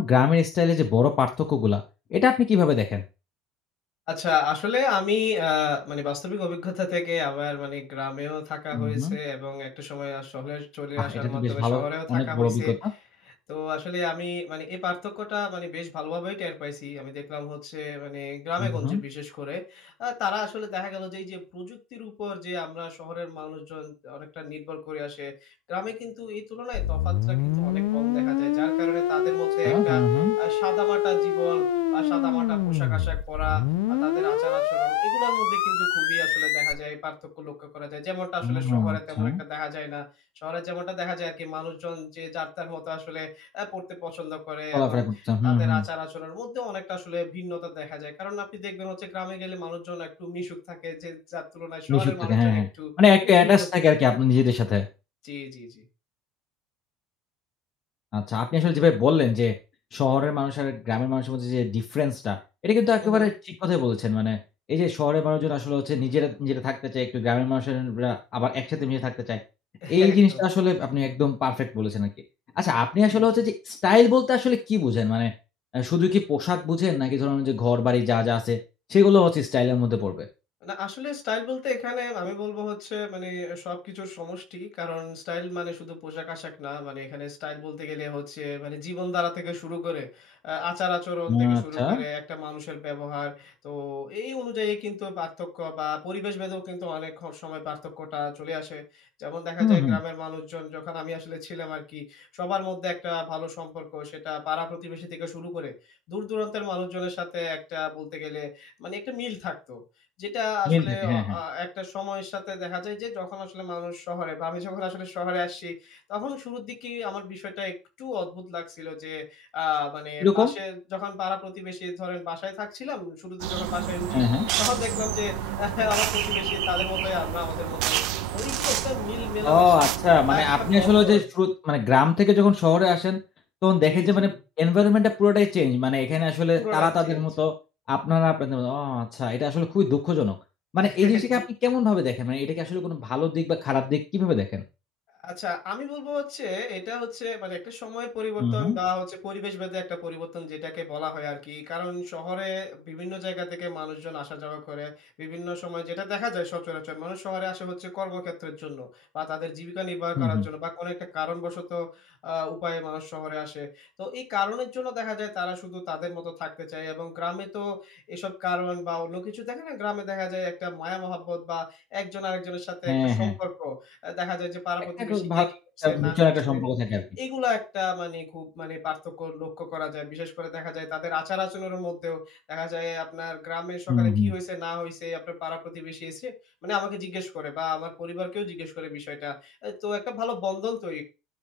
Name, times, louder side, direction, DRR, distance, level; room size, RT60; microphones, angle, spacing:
voice 1, 0.0-1.8 2.1-3.0 8.7-9.2 11.0-11.8 12.1-12.9 18.6-19.0 29.6-30.3 38.4-39.4 44.7-45.8 51.9-52.7 53.0-54.9 58.1-59.5 59.9-62.4 62.6-64.4 64.7-69.4 69.9-72.1 72.6-75.3 75.7-78.6 78.9-80.3 91.3-92.0 99.6-100.0 110.7-111.4 120.2-120.5 124.1-124.5 129.4-133.2 133.6-134.3 134.6-137.5 137.9-140.4 140.7-144.6 148.4-148.8 160.2-160.4 172.9-173.3 175.0-175.4 175.8-177.0 183.9-184.3, left 7 dB, 40° left, 6 dB, 0.8 m, -22 dB
voice 2, 4.1-12.7 13.2-31.6 31.9-33.6 33.9-40.0 40.4-45.0 45.4-52.9 53.2-53.7 55.2-55.8 63.0-63.3 69.8-70.4 73.1-73.2 80.6-105.7 106.1-109.8 110.2-124.2 124.6-129.9 130.3-131.3 133.9-134.3 136.6-137.2 140.8-141.4 145.2-175.4 175.9-176.2 176.5-176.6 177.2-186.3 186.6-191.0, left 6 dB, 60° left, 4 dB, 2.7 m, -32 dB
sound 1, 26.7-36.7, left 16 dB, 85° left, 0.4 m, -24 dB
sound 2, 123.4-131.0, right 11 dB, 90° right, 0.9 m, -31 dB
sound 3, 124.5-125.0 125.9-126.4 127.3-127.4 127.8-128.9 129.6-130.0, right 14 dB, 60° right, 0.6 m, -29 dB
12.0 x 4.0 x 3.6 m, 0.29 s
cardioid pair, 135°, 0 cm